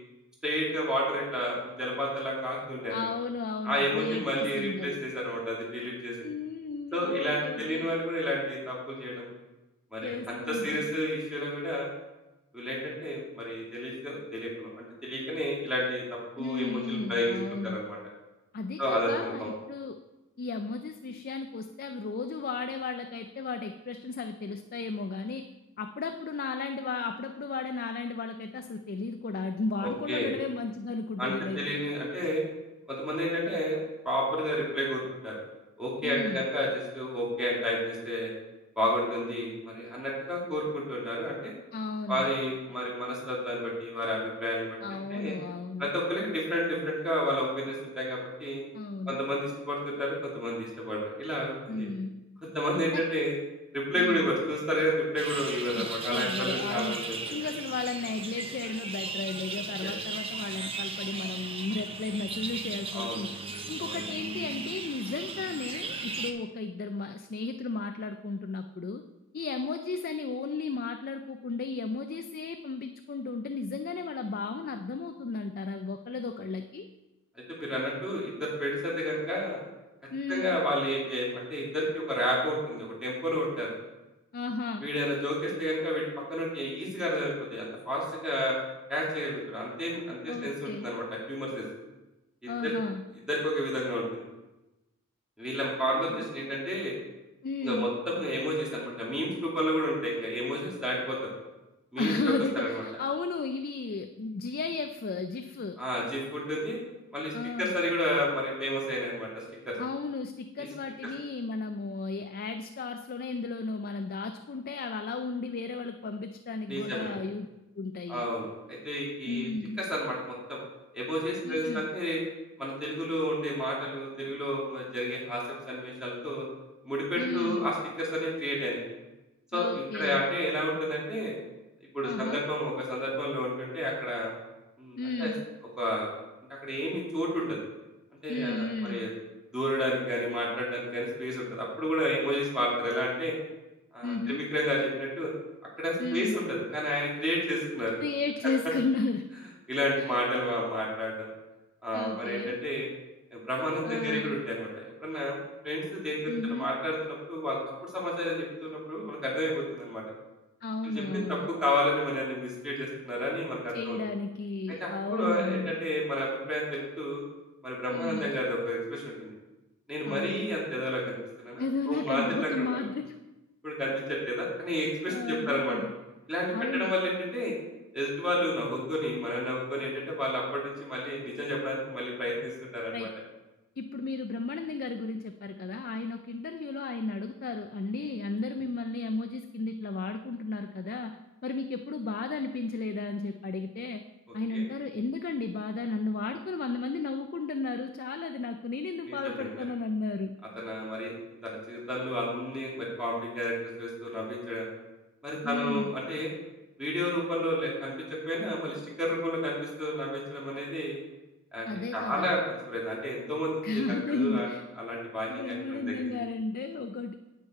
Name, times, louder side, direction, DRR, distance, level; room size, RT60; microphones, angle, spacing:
voice 1, 0.4-3.0 3.6-6.2 6.9-9.3 9.9-11.9 12.5-18.0 18.8-19.5 29.8-30.3 31.2-32.4 32.9-33.8 34.0-35.4 35.8-38.3 38.8-41.5 42.1-45.4 45.8-48.6 49.1-51.9 52.4-53.3 53.7-57.4 59.8-59.9 62.9-63.2 63.8-63.9 77.3-79.6 80.3-83.7 84.8-88.6 88.9-91.7 92.4-92.7 93.3-94.2 95.4-96.9 97.6-101.3 101.9-102.8 105.8-106.8 107.1-107.3 107.6-109.3 109.7-109.8 110.6-110.7 116.7-117.1 118.1-119.5 119.8-120.6 120.9-122.2 122.6-126.5 126.8-128.8 129.5-131.3 131.9-134.3 134.8-135.3 135.8-136.1 136.6-137.6 138.2-139.1 139.5-143.3 143.9-145.3 145.8-148.0 149.7-151.3 151.8-152.9 153.3-155.4 155.6-160.0 160.8-164.0 164.8-167.2 167.6-169.3 169.9-172.9 173.6-175.8 176.3-177.5 177.9-183.1 194.5-194.6 199.0-199.5 200.6-204.7 205.2-206.3 206.8-207.9 208.2-211.0 211.5-213.8 214.1-214.5 214.8-216.2, equal, 5° right, -6 dB, 2.6 m, -31 dB
voice 2, 2.9-5.0 6.2-7.9 10.0-10.9 16.4-17.8 18.5-20.0 20.4-25.5 25.8-31.8 36.0-36.5 41.7-42.3 44.8-45.9 48.7-49.2 51.7-52.2 52.9-53.2 53.9-54.3 55.8-57.0 57.3-63.4 63.7-69.0 69.3-76.9 80.1-80.6 84.3-84.9 90.3-90.9 92.5-93.0 97.4-97.9 102.0-105.8 107.3-107.8 109.8-117.5 117.8-118.3 119.2-119.8 121.4-121.9 127.1-127.7 129.5-130.2 132.0-132.4 135.0-135.4 138.3-139.1 144.0-144.4 146.0-146.4 148.0-149.3 150.0-150.1 151.9-152.6 153.9-154.4 156.3-156.7 160.6-161.5 163.7-165.7 167.9-168.3 170.0-170.5 171.6-173.1 175.1-175.9 176.5-176.9 182.9-183.1 183.8-191.2 191.4-194.0 194.3-200.4 205.4-205.9 211.7-212.4 213.6-214.6 215.3-217.1, left 4 dB, 45° left, 7 dB, 0.4 m, -34 dB
sound 1, 55.2-66.3, right 4 dB, 25° right, 0.7 m, -37 dB
9.3 x 8.9 x 4.4 m, 1.0 s
head